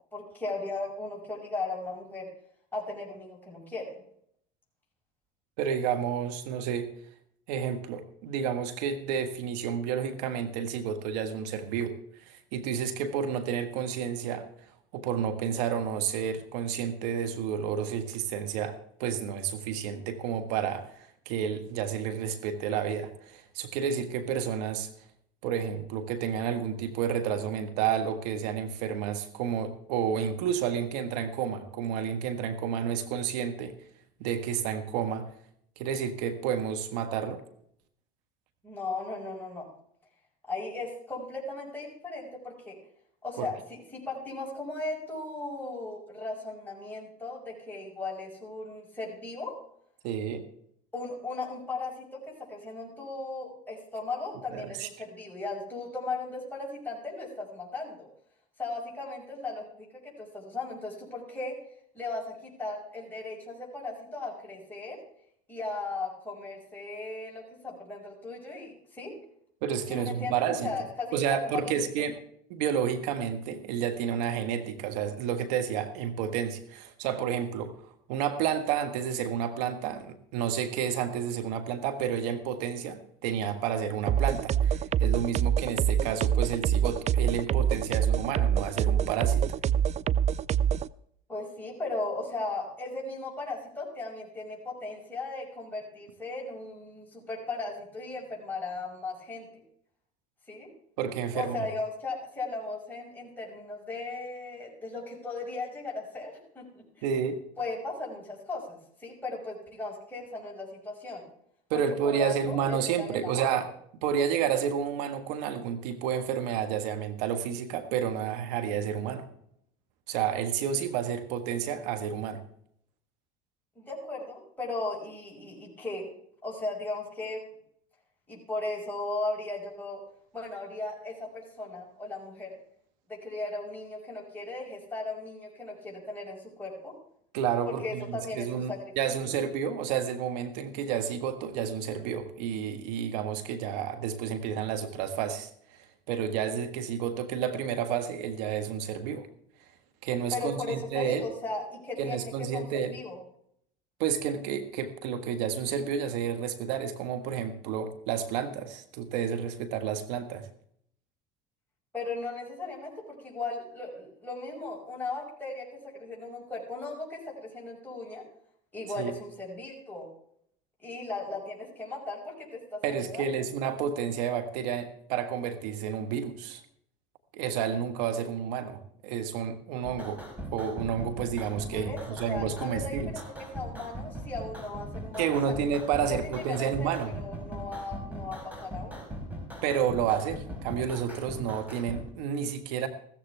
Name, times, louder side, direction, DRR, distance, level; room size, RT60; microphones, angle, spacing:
voice 1, 0.1-2.3 2.7-4.0 38.6-39.7 40.5-42.8 43.2-49.5 50.9-58.1 58.6-61.6 61.9-65.0 65.5-69.1 69.9-71.7 91.3-99.5 100.5-100.7 101.3-107.1 107.6-111.3 111.7-113.5 123.8-126.1 126.4-127.4 128.3-130.0 130.3-132.5 133.1-136.9 137.7-139.3 150.3-152.7 152.9-153.2 161.9-168.2 168.7-170.1 170.8-173.5 181.7-182.0 182.3-183.2 183.5-185.6 186.0-186.9 187.2-189.1, left 2 dB, 10° left, -3 dB, 5.7 m, -37 dB
voice 2, 5.6-6.9 7.5-14.5 14.9-24.9 25.4-33.8 34.2-35.3 35.8-37.4 43.4-43.5 50.0-50.5 54.5-54.9 69.6-70.7 71.1-72.2 72.5-89.5 101.0-101.6 107.0-107.4 111.7-113.7 114.0-119.3 120.1-122.4 137.3-145.5 146.1-149.3 150.0-151.2 152.0-153.0 154.0-160.5 169.0-169.1 172.8-176.6 177.3-180.2 180.5-183.2 185.2-187.1 189.6-192.9, right 8 dB, 80° right, 8 dB, 1.6 m, -30 dB
sound 1, 84.1-90.9, right 9 dB, 35° right, 0.4 m, -25 dB
sound 2, 179.8-192.1, equal, 10° right, 4.6 m, -40 dB
15.0 x 14.0 x 3.4 m, 0.68 s
supercardioid pair, 85°, 21 cm